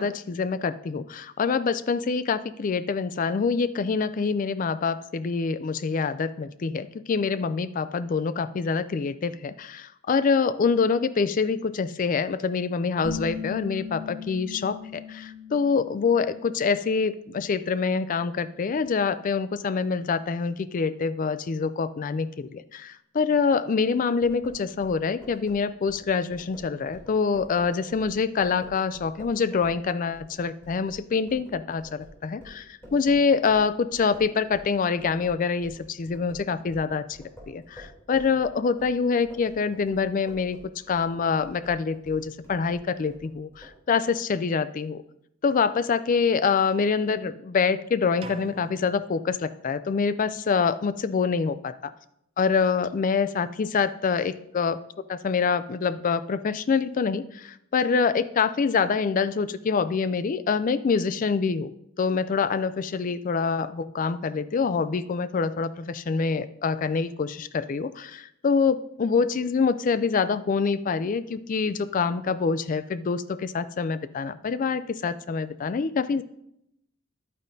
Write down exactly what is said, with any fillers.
चीज़ें मैं करती हूँ और मैं बचपन से ही काफ़ी क्रिएटिव इंसान हूँ। ये कहीं न कहीं मेरे माँ-बाप से भी मुझे ये आदत मिलती है क्योंकि मेरे मम्मी-पापा दोनों काफ़ी ज़्यादा क्रिएटिव हैं और उन दोनों के पेशे भी कुछ ऐसे हैं मतलब मेरी मम्मी हाउसवाइफ़ है और मेरे पापा की शॉप है। तो वो कुछ ऐसे क्षेत्र में काम करते हैं जहाँ पे उनको समय मिल जाता है उनकी क्रिएटिव चीज़ों को अपनाने के लिए। पर मेरे मामले में कुछ ऐसा हो रहा है कि अभी मेरा पोस्ट ग्रेजुएशन चल रहा है तो अ, जैसे मुझे कला का शौक है, मुझे ड्राइंग करना अच्छा लगता है, मुझे पेंटिंग करना अच्छा लगता है। मुझे अ, कुछ पेपर कटिंग, ओरिगामी वगैरह ये सब चीज़ें भी मुझे काफ़ी ज़्यादा अच्छी लगती है। पर होता यूँ है कि अगर दिन भर में मेरी कुछ काम अ, मैं कर लेती हूँ, जैसे पढ़ाई कर लेती हूँ, क्लासेस चली जाती हूँ, तो वापस आके अ, मेरे अंदर बैठ के ड्राइंग करने में काफ़ी ज़्यादा फ़ोकस लगता है, तो मेरे पास अ, मुझसे वो नहीं हो पाता। और अ, मैं साथ ही साथ अ, एक छोटा-सा मेरा मतलब प्रोफ़ेशनली तो नहीं, पर अ, एक काफ़ी ज़्यादा इंडल्ज हो चुकी हॉबी है मेरी अ, मैं एक म्यूज़िशियन भी हूँ। तो मैं थोड़ा अनऑफ़िशियली थोड़ा वो काम कर लेती हूँ, हॉबी को मैं थोड़ा-थोड़ा प्रोफ़ेशन में अ, करने की कोशिश कर रही हूँ। तो वो चीज़ भी मुझसे अभी ज़्यादा हो नहीं पा रही है क्योंकि जो काम का बोझ है, फिर दोस्तों के साथ समय बिताना, परिवार के साथ समय बिताना, ये काफ़ी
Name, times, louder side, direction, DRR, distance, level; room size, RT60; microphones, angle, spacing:
voice 1, 0.0-40.6 40.9-45.0 45.4-51.9 52.4-54.8 55.1-61.7 62.0-76.2, left 5 dB, 40° left, 14 dB, 0.3 m, -25 dB
sound 1, 13.0-18.4, left 6 dB, 80° left, 2.4 m, -40 dB
sound 2, 24.2-34.7 35.0-43.7, equal, 10° left, 3.1 m, -49 dB
sound 3, 48.2-50.1, right 3 dB, 25° right, 0.4 m, -45 dB
11.0 x 8.9 x 2.7 m, 0.77 s
head